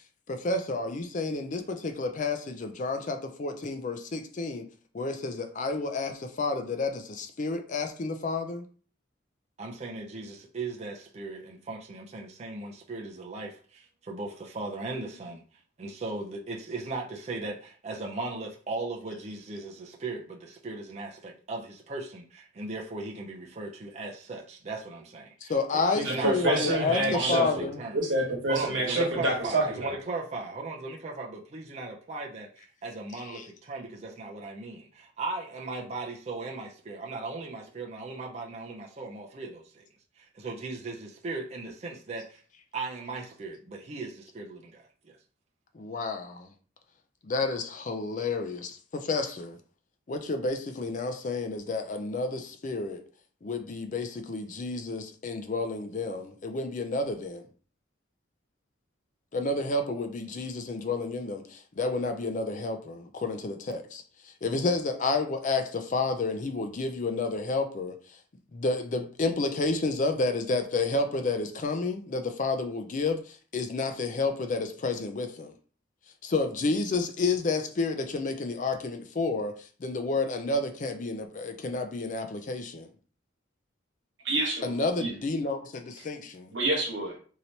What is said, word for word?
Professor, are you saying in this particular passage of John chapter fourteen, verse sixteen, where it says that I will ask the Father, that that is the Spirit asking the Father? I'm saying that Jesus is that Spirit and functioning. I'm saying the same one Spirit is the life for both the Father and the Son. And so the, it's it's not to say that as a monolith, all of what Jesus is is the Spirit, but the Spirit is an aspect of his person, and therefore he can be referred to as such. That's what I'm saying. So I Professor Max Shuffle. Professor Max Shuffle. I want to clarify. Hold on, let me clarify, but please do not apply that as a monolithic term, because that's not what I mean. I am my body, soul, and my spirit. I'm not only my spirit, I'm not only my body, not only my soul. I'm all three of those things. And so Jesus is the Spirit in the sense that I am my spirit, but he is the Spirit of the living God. Yes. Wow. That is hilarious. Professor, what you're basically now saying is that another spirit would be basically Jesus indwelling them. It wouldn't be another then. Another helper would be Jesus indwelling in them. That would not be another helper, according to the text. If it says that I will ask the Father and he will give you another helper, the, the implications of that is that the helper that is coming, that the Father will give, is not the helper that is present with them. So if Jesus is that Spirit that you're making the argument for, then the word another can't be in a, cannot be an application. Yes, another yes. denotes a distinction. But yes, would.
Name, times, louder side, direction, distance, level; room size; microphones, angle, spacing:
voice 1, 0.3-4.7 4.9-8.6 25.4-27.8 33.1-33.5 45.7-46.5 47.2-49.6 50.1-53.0 53.4-57.4 59.3-68.2 68.5-75.5 76.2-82.9 84.6-86.5, left 3 dB, 40° left, 0.4 m, -30 dB
voice 2, 9.6-15.4 15.8-25.5 25.9-28.0 28.5-39.8 40.2-42.4 42.7-45.1, right 3 dB, 35° right, 0.5 m, -37 dB
voice 3, 26.0-27.6 27.9-29.9 84.2-85.1 86.5-87.2, right 1 dB, 80° right, 1.1 m, -28 dB
3.1 x 2.8 x 2.7 m
head